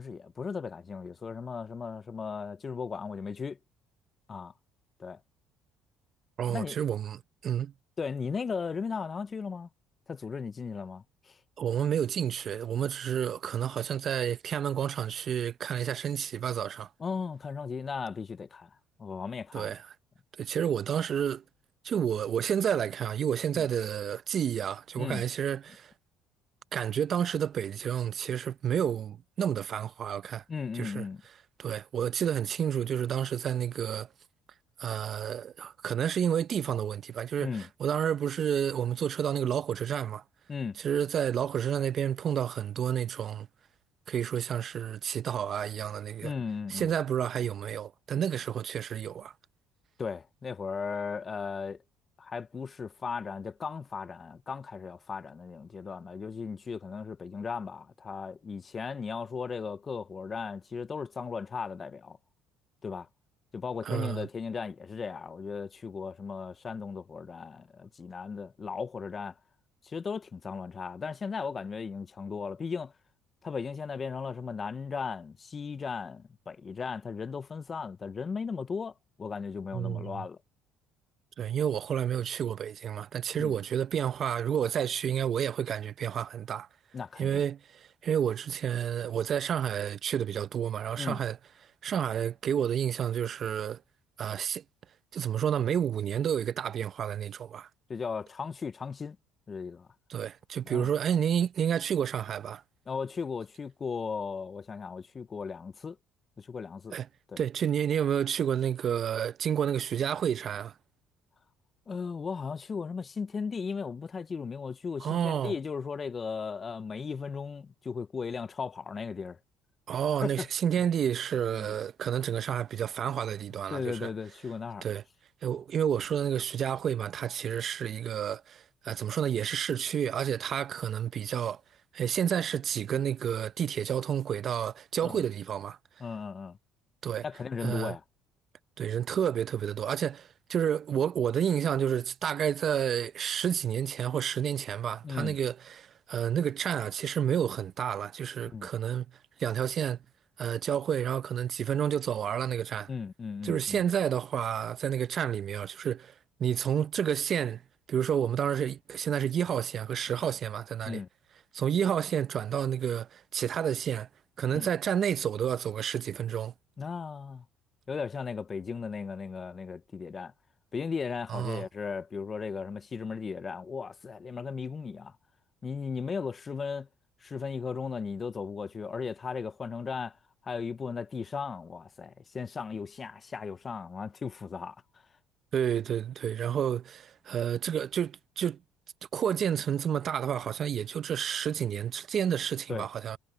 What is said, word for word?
是也不是特别感兴趣，说什么什么什么金属博物馆我就没去啊。对，那哦，其实你我们，嗯，对你那个人民大会堂去了吗？他组织你进去了吗？我们没有进去，我们只是可能好像在天安门广场去看了一下升旗吧，早上。嗯，看升旗那必须得看，我们也看对，了。对，其实我当时就我我现在来看啊，以我现在的记忆啊，就我感觉嗯，其实感觉当时的北京其实没有那么的繁华。我看嗯就是嗯对我记得很清楚，就是当时在那个呃，可能是因为地方的问题吧，就是嗯我当时不是我们坐车到那个老火车站嘛，嗯其实，在老火车站那边碰到很多那种可以说像是祈祷啊一样的那个，嗯嗯嗯嗯，现在不知道还有没有，但那个时候确实有啊。对，那会儿呃还不是发展，就刚发展，刚开始要发展的那种阶段吧。尤其你去的可能是北京站吧，它以前你要说这个各个火车站其实都是脏乱差的代表，对吧？就包括天津的嗯，天津站也是这样。我觉得去过什么山东的火车站、呃济南的老火车站，其实都是挺脏乱差的。但是现在我感觉已经强多了，毕竟它北京现在变成了什么南站、西站、北站，它人都分散了，它人没那么多，我感觉就没有那么乱了。对，因为我后来没有去过北京嘛，但其实我嗯，觉得变化，如果我再去，应该我也会感觉变化很大，那肯定。因为因为我之前我在上海去的比较多嘛，然后上嗯海上海给我的印象就是啊，现就怎么说呢，每五年都有一个大变化的那种吧。这叫常去常新，是这意思吧？对，就比如嗯，说，哎，您您应该去过上海吧？那我去过，我去过，我想想，我去过两次，我去过两次。对，对，这你你有没有去过那个经过那个徐家汇山啊？呃，我好像去过什么新天地，因为我不太记住名，我去过新天地，哦就是说这个呃，每一分钟就会过一辆超跑那个地儿。哦，那个新天地是可能整个上海比较繁华的地段了，就是对对对对，去过那儿。对，因为因为我说的那个徐家汇嘛，它其实是一个呃怎么说呢，也是市区，而且它可能比较，呃现在是几个那个地铁交通轨道交汇嗯的地方嘛。嗯嗯嗯，对，那肯定人多呃，呀。对，人特别特别的多，而且就是我我的印象就是大概在十几年前或十年前吧，它那嗯个呃那个站啊，其实没有很大了，就是嗯可能两条线呃交汇，然后可能几分钟就走完了那个站。嗯就是嗯嗯嗯现在的话，在那个站里面啊，就是你从这个线，比如说我们当时是现在是一号线和十号线嘛，在那里，嗯从一号线转到那个其他的线，可能嗯，在站内走都要走个十几分钟。那有点像那个北京的那个那个那个地铁站，北京地铁站好像也哦是，比如说这个什么西直门地铁站，哇塞，里面跟迷宫一样，你你你没有个十分十分一刻钟的你都走不过去，而且它这个换乘站还有一部分在地上，哇塞，先上又下，下又上，完了挺复杂。对对对，然后，呃，这个就就扩建成这么大的话，好像也就这十几年之间的事情吧，对好像。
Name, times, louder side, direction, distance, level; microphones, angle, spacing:
voice 1, 0.0-3.6 4.3-4.5 5.0-5.2 6.5-6.8 8.0-9.7 10.1-11.4 17.0-19.7 23.5-23.7 25.0-25.2 30.5-31.2 37.4-37.7 40.5-40.8 46.2-46.9 50.0-51.8 52.2-62.2 62.8-63.1 63.5-69.3 69.8-72.9 73.4-80.4 83.3-83.5 86.9-87.4 91.0-91.2 97.9-99.2 99.5-99.9 100.7-100.9 102.9-106.0 106.4-107.0 107.3-107.4 111.9-119.4 120.2-120.5 121.6-121.7 123.7-124.9 135.0-135.2 136.0-136.6 137.2-138.0 145.0-145.4 148.5-148.7 152.9-153.8 160.8-161.1 164.5-164.7 166.8-167.4 167.9-170.3 170.7-175.2 175.6-176.9 177.2-180.2 180.4-184.8 192.7-192.9, left 5 dB, 30° left, 0.6 m, -36 dB
voice 2, 6.4-7.7 11.6-16.9 19.5-19.8 20.4-21.4 21.8-25.9 26.7-30.4 30.7-31.1 31.6-34.1 34.8-40.2 40.8-43.5 44.1-46.3 46.7-49.3 63.8-64.3 79.7-80.2 81.4-86.7 87.2-91.4 91.8-93.8 94.2-94.6 95.1-97.7 100.1-102.6 106.9-107.1 107.4-110.7 115.0-115.5 119.9-124.1 124.8-125.0 125.4-131.6 131.9-135.8 137.0-137.2 137.6-138.0 138.8-149.1 149.4-150.0 150.4-152.9 153.4-156.1 156.4-157.6 157.9-161.0 161.5-164.1 164.4-166.5 171.3-171.7 185.5-188.6 189.1-193.2, right 9 dB, 50° right, 0.8 m, -30 dB
cardioid pair, 100°, 0 cm